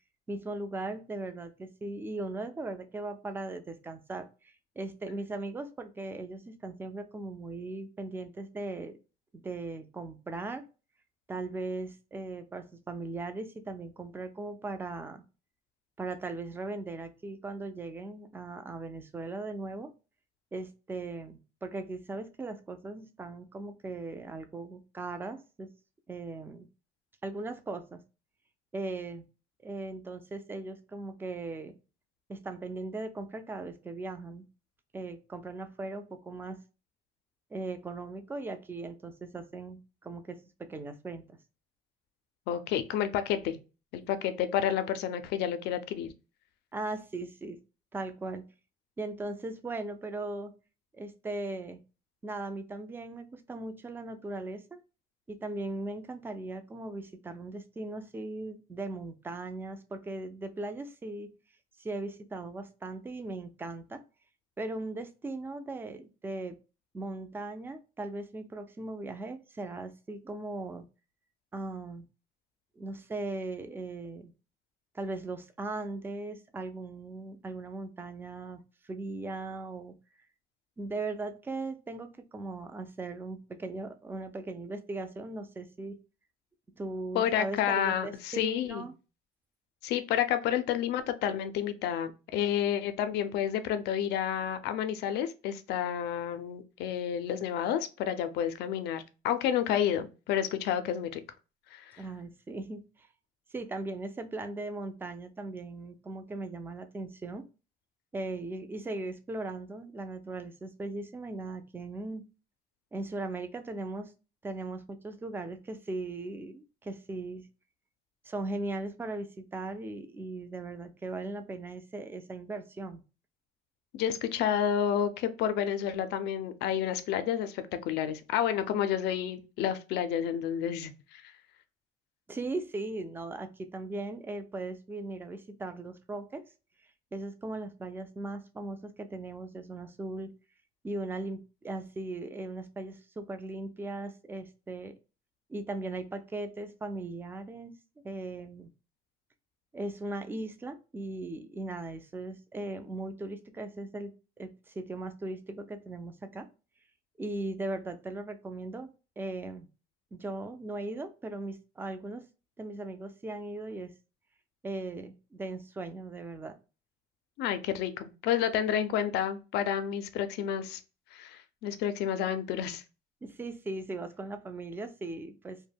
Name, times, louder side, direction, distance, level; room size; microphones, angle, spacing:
voice 1, 0.3-9.0 9.4-10.7 11.3-15.2 16.0-19.9 20.5-25.7 26.1-26.7 27.2-28.0 28.7-29.3 29.6-31.8 32.3-34.4 34.9-36.6 37.5-41.4 46.7-47.6 47.9-48.4 49.0-50.5 50.9-51.8 52.2-54.8 55.3-61.3 61.8-64.0 64.6-66.6 66.9-70.8 71.5-72.1 72.8-74.3 74.9-79.9 80.8-86.0 86.8-88.9 102.0-103.1 103.5-107.5 108.1-112.2 112.9-114.1 114.4-117.5 118.2-123.0 132.3-136.4 137.1-140.3 140.8-144.9 145.5-147.8 148.0-148.7 149.7-156.5 157.2-158.9 159.2-159.7 160.1-162.2 162.6-163.9 164.6-166.6 173.2-175.6, right 2 dB, 15° right, 0.3 m, -38 dB
voice 2, 42.5-43.6 43.9-46.1 87.1-88.9 89.8-101.2 101.7-102.0 123.9-131.3 167.4-170.8 171.1-172.8, left 9 dB, 80° left, 0.4 m, -30 dB
2.2 x 2.1 x 3.3 m
cardioid pair, 110°, 17 cm